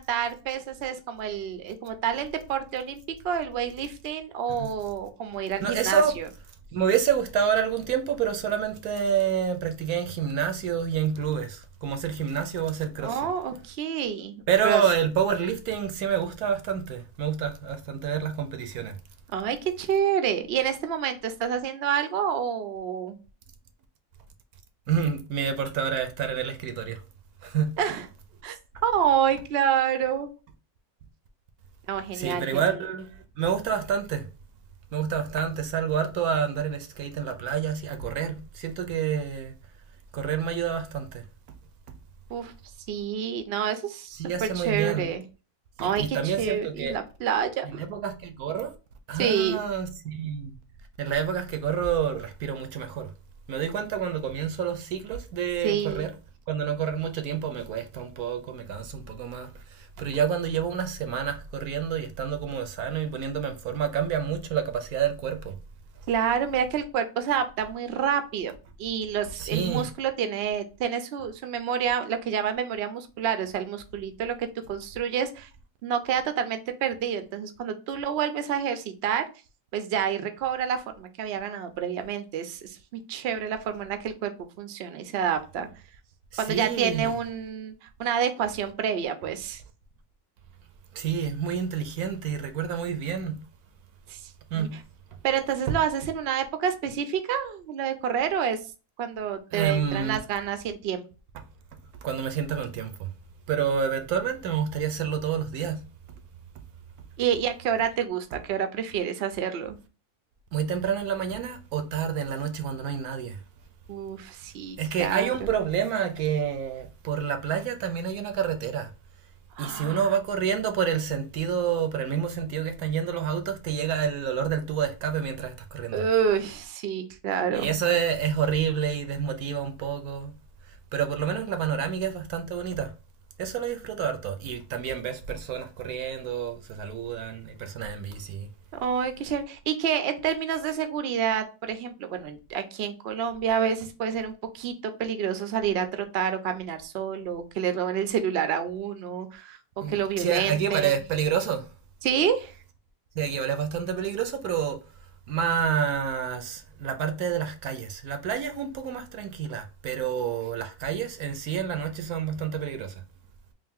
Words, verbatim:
levantar pesas es como el como tal el deporte olímpico, el weightlifting, o como ir al no, gimnasio? Eso me hubiese gustado ahora algún tiempo, pero solamente practiqué en gimnasios y en clubes, como hacer gimnasio o hacer crossfit. Oh, ok. Pero Cross. el powerlifting sí me gusta bastante, me gusta bastante ver las competiciones. Ay, qué chévere. ¿Y en este momento estás haciendo algo o...? Mi deporte ahora es estar en el escritorio. Ay, claro. Oh, genial. Sí, pero igual me gusta bastante. Me gusta bastante. Salgo harto a andar en skate en la playa, así, a correr. Siento que correr me ayuda bastante. Uf, sí. No, eso es Sí, súper hace muy bien. chévere. Sí, Ay, y qué también siento chévere. En que la playa. en épocas que corro, Sí. ah, sí, en las épocas que corro respiro mucho mejor. Me doy cuenta cuando comienzo los ciclos de Sí. correr, cuando no correr mucho tiempo me cuesta un poco, me canso un poco más. Pero ya cuando llevo unas semanas corriendo y estando como sano y poniéndome en forma, cambia mucho la capacidad del cuerpo. Claro, mira que el cuerpo se adapta muy rápido y los, el Sí, músculo tiene, tiene su, su memoria, lo que llaman memoria muscular, o sea, el musculito, lo que tú construyes, no queda totalmente perdido. Entonces, cuando tú lo vuelves a ejercitar, pues ya ahí recobra la forma que había ganado previamente. Es, es muy chévere la forma en la que el cuerpo funciona y se adapta. Cuando ya tiene sí, un, una adecuación previa, pues. sí, es muy inteligente y recuerda muy bien. Sí. Mm. Pero entonces, ¿lo haces en una época específica, lo de correr, o es cuando te entran Em, las ganas y el tiempo? Cuando me sienta con tiempo. Pero eventualmente me gustaría hacerlo todos los días. ¿Y, y a qué hora te gusta? ¿A qué hora prefieres hacerlo? Muy temprano en la mañana o tarde en la noche cuando no hay nadie. Uf, sí, Es que hay un claro. problema que por la playa también hay una carretera. Y si uno va corriendo por el sentido, por el mismo sentido que están yendo los autos, te llega el olor del tubo de escape mientras estás corriendo. Uy, sí, Y claro. eso es, es horrible y desmotiva un poco. Pero por lo menos la panorámica es bastante bonita. Eso lo disfruto harto. Y también ves personas corriendo, se saludan, hay personas en bici. Ay, qué chévere. Y que en términos de seguridad, por ejemplo, bueno, aquí en Colombia a veces puede ser un poquito peligroso salir a trotar o caminar solo, o que le roben el celular a uno, o que lo Sí, aquí igual es violenten. peligroso. ¿Sí? Sí, aquí igual es bastante peligroso, pero más la parte de las calles. La playa es un poco más tranquila, pero las calles en sí en la noche son bastante peligrosas.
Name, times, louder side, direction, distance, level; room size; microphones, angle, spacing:
voice 1, 0.0-6.3 13.0-14.8 19.3-23.2 27.8-28.0 28.4-30.3 31.9-32.8 42.3-42.5 42.9-45.2 45.8-47.8 49.2-49.6 55.6-56.1 66.1-68.5 68.8-75.5 75.8-79.2 79.7-85.7 86.4-87.7 88.0-89.6 94.1-94.2 94.5-94.7 95.2-98.6 99.0-101.0 107.2-109.8 113.9-115.5 119.5-120.2 125.9-127.7 138.8-151.0 152.0-152.5, right 8 dB, 65° right, 0.6 m, -28 dB
voice 2, 5.6-6.1 6.7-13.2 14.5-19.0 24.9-27.0 27.4-27.7 32.1-33.1 33.4-34.2 34.9-39.5 40.1-41.2 44.2-45.1 45.8-46.9 47.6-48.7 49.1-50.6 51.0-53.1 53.5-56.1 56.5-65.6 69.4-69.9 86.3-87.1 90.9-93.4 94.5-94.7 95.7-95.8 99.5-100.2 102.0-103.1 103.5-105.8 110.5-113.4 114.8-118.9 119.6-126.0 127.5-130.3 130.9-132.9 133.4-138.5 149.8-151.6 153.2-154.8 155.3-162.9, right 8 dB, 85° right, 1.1 m, -28 dB
3.6 x 2.5 x 3.5 m
omnidirectional pair, 1.5 m